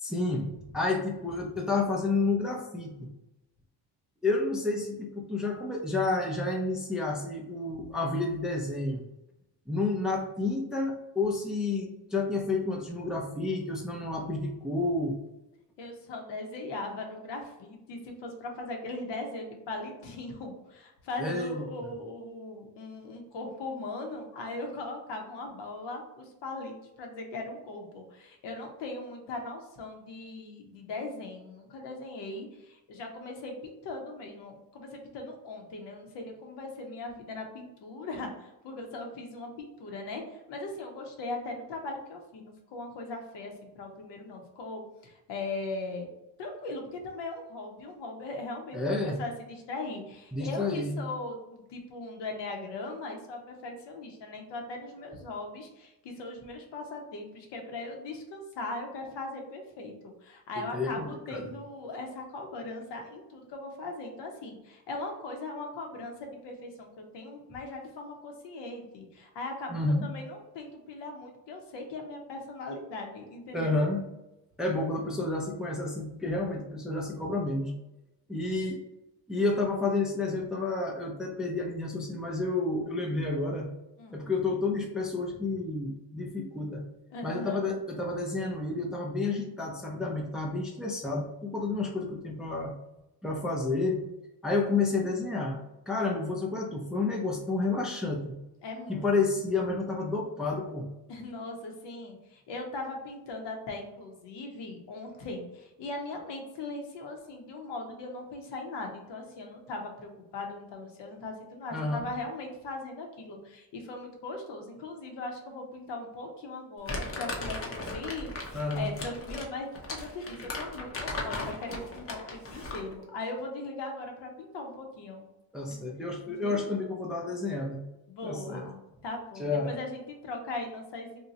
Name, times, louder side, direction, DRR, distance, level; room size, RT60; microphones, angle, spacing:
voice 1, 0.0-3.1 4.2-9.0 9.7-15.2 21.2-21.6 48.7-49.2 50.3-51.0 60.6-61.1 61.3-61.4 69.7-70.1 73.5-74.0 74.6-77.7 78.3-78.8 79.3-83.7 84.1-86.8 87.2-92.7 93.2-94.0 94.4-95.6 95.9-98.4 98.9-100.9 111.7-112.1 118.5-118.9 125.5-127.8 128.2-128.6 129.4-129.8, left 3 dB, ahead, -1 dB, 0.4 m, -30 dB
voice 2, 15.8-46.1 46.4-73.7 77.2-77.3 84.0-84.2 87.1-87.6 98.6-99.1 101.1-125.3 125.7-125.8 126.3-126.6 128.1-131.2, left 2 dB, 65° left, 2 dB, 0.9 m, -39 dB
Crumpling crinkling, 116.9-122.9, left 2 dB, 30° left, 0.7 m, -37 dB
2.8 x 2.2 x 3.8 m, 0.94 s
cardioid pair, 110°, 45 cm